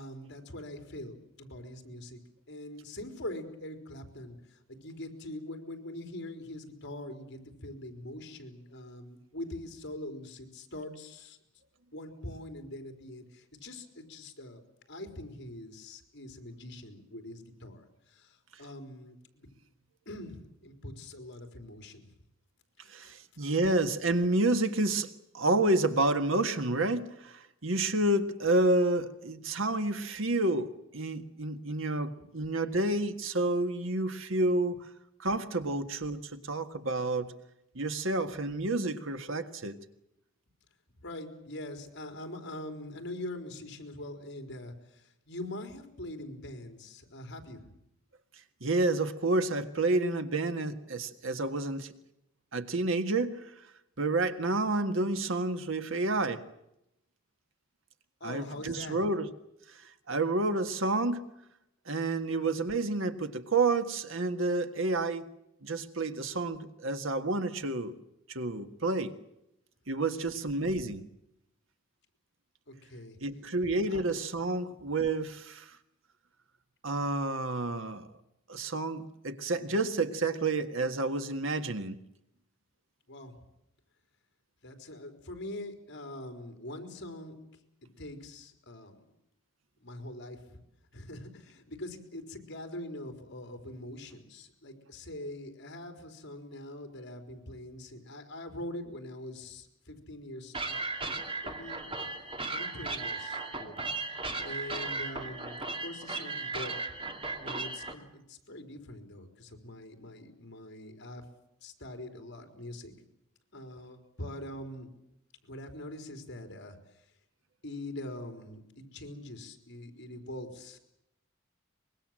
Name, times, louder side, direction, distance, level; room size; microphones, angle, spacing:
voice 1, 0.0-2.2 2.5-11.4 11.9-14.6 14.9-19.5 20.1-22.1 23.0-23.1 23.4-23.7 41.0-47.7 58.2-59.0 72.7-73.2 73.9-74.0 83.1-83.4 84.6-87.4 87.8-89.0 89.8-90.6 90.9-100.8 101.4-101.8 102.5-103.7 104.4-106.7 107.4-111.2 111.6-112.9 113.5-114.9 115.4-116.8 117.6-120.8, left 1 dB, 60° left, 4.1 m, -43 dB
voice 2, 22.9-25.1 25.3-34.8 35.2-37.3 37.8-39.8 48.6-51.9 52.5-53.4 54.0-56.4 58.2-59.3 60.1-61.3 61.9-65.3 65.6-67.9 68.3-69.1 69.9-71.1 73.2-75.7 76.8-78.1 78.5-82.0, right 2 dB, 70° right, 1.7 m, -29 dB
sound 1, 100.5-107.9, right 3 dB, 25° right, 2.6 m, -36 dB
24.5 x 22.0 x 7.6 m
head